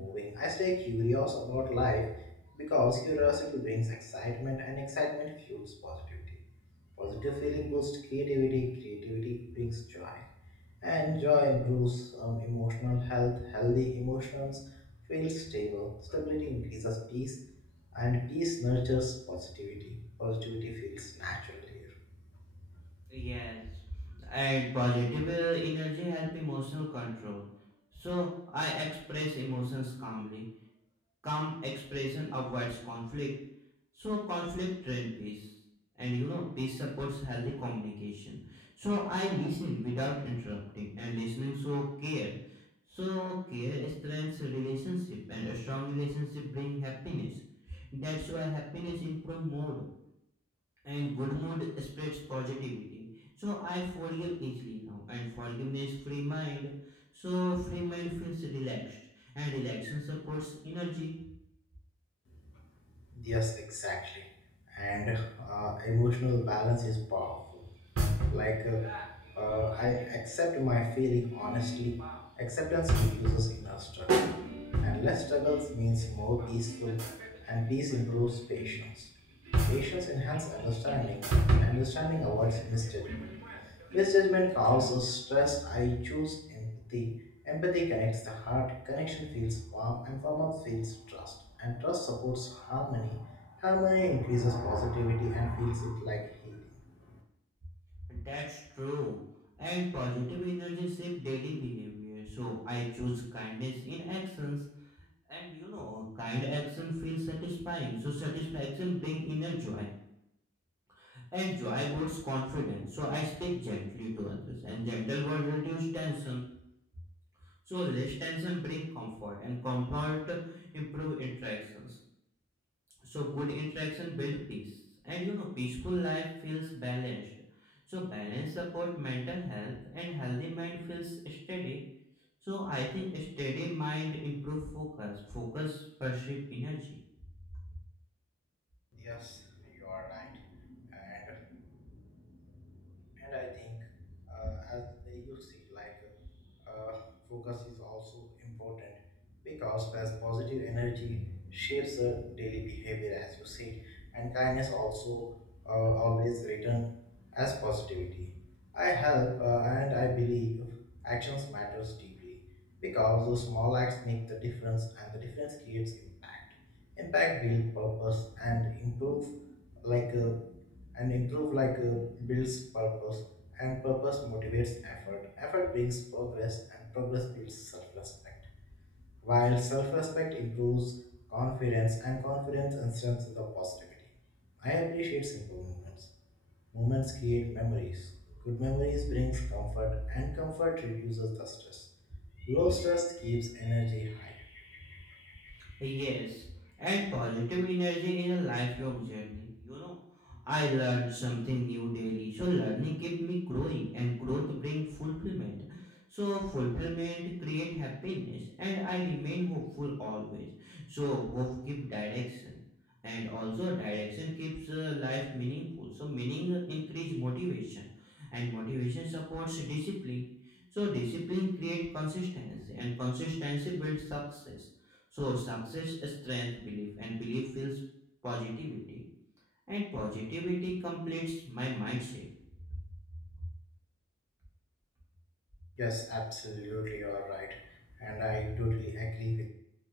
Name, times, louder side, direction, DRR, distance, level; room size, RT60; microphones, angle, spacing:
voice 1, 0.0-2.3 2.5-6.2 7.0-10.2 10.8-14.6 15.1-17.4 17.9-21.9 63.1-64.3 64.7-67.6 68.3-68.8 69.4-72.0 72.4-74.3 74.8-77.0 77.4-79.1 79.7-83.1 83.6-87.1 87.4-96.7 139.0-139.4 139.7-140.4 140.8-141.6 143.2-143.8 144.3-146.1 146.7-147.0 147.3-148.9 149.4-155.2 155.6-156.9 157.3-158.3 158.7-160.7 161.0-162.4 162.8-165.9 166.2-166.4 167.0-169.4 169.8-170.4 170.9-173.2 173.5-178.1 179.2-180.9 181.3-183.9 184.6-186.1 186.7-188.1 188.4-191.9 192.4-195.8 235.8-237.5 238.0-239.5, left 2 dB, 55° left, 0 dB, 0.5 m, -33 dB
voice 2, 23.1-27.4 27.9-30.4 31.2-33.3 33.9-35.5 36.0-42.6 42.9-47.4 47.7-49.8 50.8-61.1 98.1-99.2 99.6-104.6 105.3-109.9 111.0-116.4 117.7-122.0 123.0-127.3 127.6-131.8 132.4-136.9 195.8-196.5 196.8-212.6 213.0-227.8 228.2-229.0 229.7-232.2, left 1 dB, 15° right, -5 dB, 0.6 m, -36 dB
sound 1, 68.0-70.3 70.7-70.9 71.3-72.2 72.9-78.9 79.3-84.9, right 1 dB, 75° right, 0.6 m, -34 dB
2.5 x 2.1 x 2.7 m, 0.77 s
head